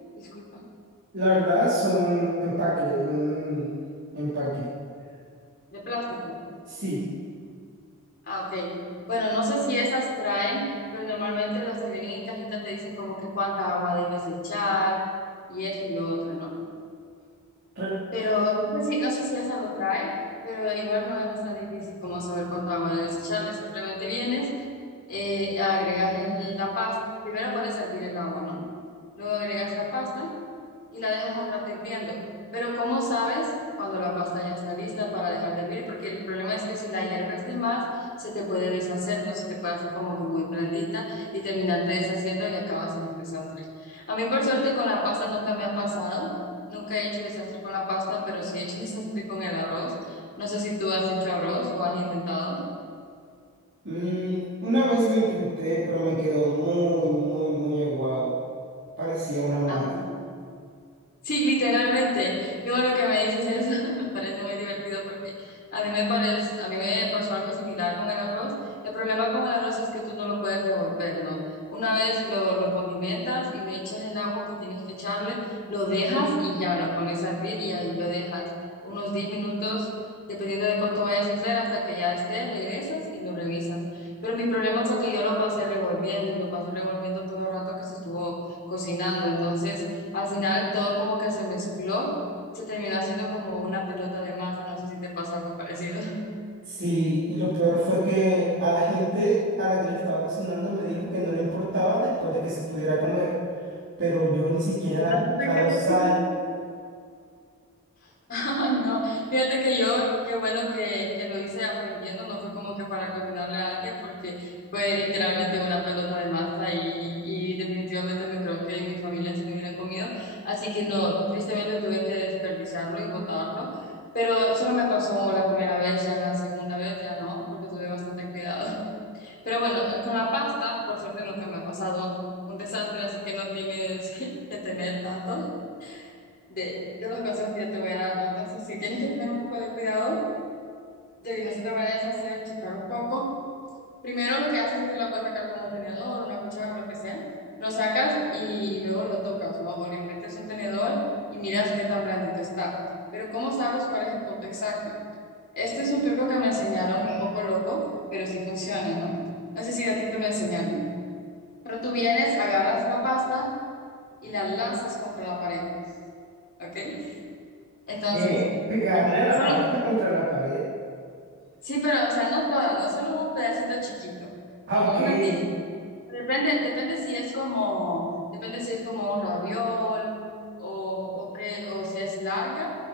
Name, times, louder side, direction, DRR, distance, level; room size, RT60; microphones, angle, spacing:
voice 1, 0.2-0.6 5.7-6.4 8.3-8.8 9.1-15.1 15.5-16.5 18.1-24.5 25.1-28.6 29.2-30.4 30.9-32.2 32.5-46.4 46.7-52.6 59.7-60.1 61.2-68.5 68.8-78.5 78.8-79.9 80.3-88.4 88.7-92.2 92.5-96.2 105.0-106.1 108.3-123.9 124.1-128.8 129.2-132.2 132.5-135.5 135.8-136.0 136.5-140.3 141.2-143.3 143.6-143.7 144.0-147.3 147.6-152.8 153.1-154.9 155.6-159.2 159.5-160.8 161.6-163.6 164.2-165.7 166.6-167.1 167.9-168.4 168.9-169.6 171.6-174.3 174.7-175.5 176.1-180.3 180.6-182.8, left 1 dB, 45° left, -3 dB, 4.4 m, -28 dB
voice 2, 1.1-3.7 4.1-4.7 6.7-7.0 17.8-18.0 53.8-58.4 59.0-59.9 96.7-103.4 104.0-105.1 105.4-106.2 168.1-170.6 174.7-175.4, right 1 dB, 55° right, -10 dB, 4.2 m, -25 dB
18.5 x 12.0 x 5.8 m, 2.2 s
head